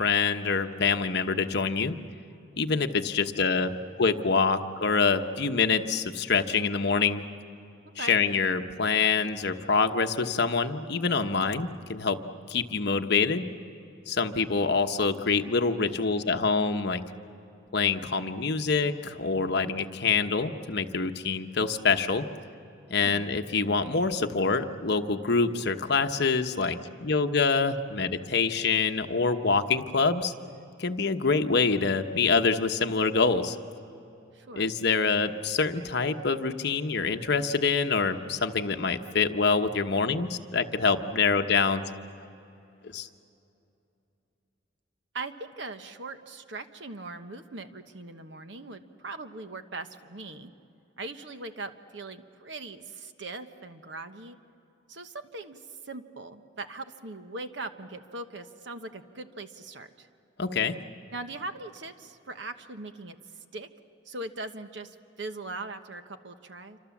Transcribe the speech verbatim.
friend or family member to join you, even if it's just a quick walk or a few minutes of stretching in the morning. Okay. Sharing your plans or progress with someone, even online, can help keep you motivated. Some people also create little rituals at home, like playing calming music or lighting a candle to make the routine feel special. And if you want more support, local groups or classes like yoga, meditation, or walking clubs can be a great way to meet others with similar goals. Sure. Is there a certain type of routine you're interested in or something that might fit well with your mornings that could help narrow down some of this? I think a short stretching or movement routine in the morning would probably work best for me. I usually wake up feeling pretty stiff and groggy, so something simple that helps me wake up and get focused sounds like a good place to start. Okay. Now, do you have any tips for actually making it stick so it doesn't just fizzle out after a couple of tries?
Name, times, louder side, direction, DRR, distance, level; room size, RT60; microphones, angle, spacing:
voice 1, 0.0-2.0 2.6-7.2 8.0-12.2 12.5-13.5 14.1-17.0 17.7-22.3 22.9-30.3 30.8-33.6 34.6-41.8 42.8-43.1 60.4-60.7, left 4 dB, 60° left, 7 dB, 1.0 m, -26 dB
voice 2, 34.3-34.7 45.1-50.5 51.0-54.4 54.9-60.1 61.1-63.2 63.5-63.7 64.0-66.8, right 2 dB, 65° right, 8 dB, 1.2 m, -40 dB
27.5 x 25.5 x 7.3 m, 2.7 s
head